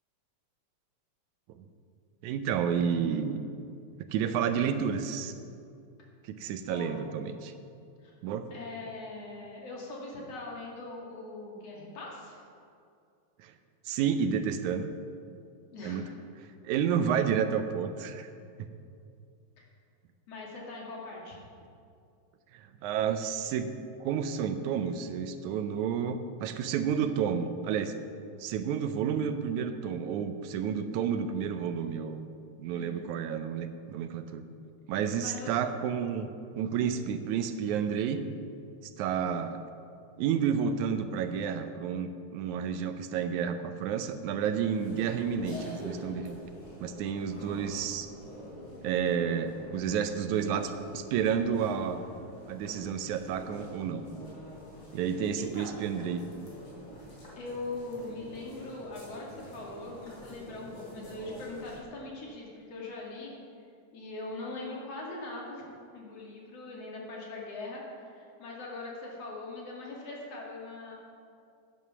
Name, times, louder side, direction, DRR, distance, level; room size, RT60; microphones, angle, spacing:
voice 1, 2.2-3.4 4.1-5.3 6.2-7.5 8.2-8.5 13.4-13.5 13.9-14.9 15.8-16.1 16.6-18.3 18.6-18.7 22.5-27.9 28.4-32.2 32.6-34.5 34.9-38.2 38.8-39.5 40.2-46.4 46.8-48.1 48.8-52.0 52.5-54.1 54.9-56.2, right 7 dB, 80° right, 9 dB, 2.1 m, -30 dB
voice 2, 6.7-7.0 8.0-8.2 8.5-12.4 15.7-16.0 19.6-19.7 20.3-21.4 32.7-33.1 35.2-35.5 54.9-55.0 55.4-55.7 57.4-63.4 63.9-65.7 65.9-70.9, left 2 dB, 55° left, -3 dB, 3.1 m, -41 dB
sound 1, 44.6-61.8, equal, 40° left, 4.1 m, -47 dB
11.0 x 9.3 x 6.9 m, 2.4 s
omnidirectional pair, 3.5 m